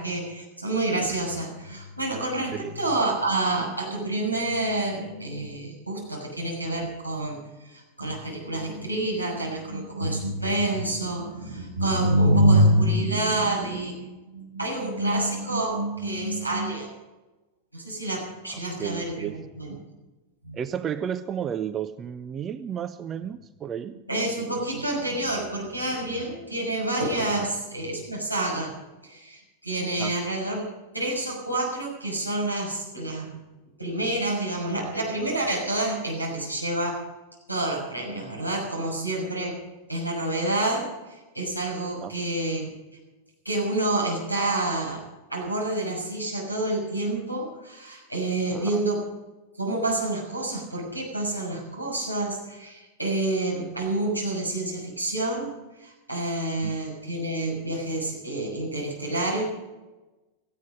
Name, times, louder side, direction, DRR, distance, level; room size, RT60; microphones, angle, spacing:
voice 1, 0.0-16.9 17.7-19.8 20.4-20.6 24.1-28.7 29.0-30.6 30.9-33.4 33.8-37.0 37.5-39.6 39.9-40.9 41.3-42.7 43.4-45.0 45.3-49.0 49.6-55.5 55.8-59.4, right 1 dB, 90° right, -3 dB, 6.3 m, -27 dB
voice 2, 18.8-19.4 20.5-24.0 30.0-30.1 42.0-42.1 48.5-48.8 56.6-56.8, right 9 dB, 25° right, 12 dB, 0.7 m, -32 dB
17.5 x 15.5 x 5.3 m, 1.1 s
figure-of-eight pair, 90°, 0 cm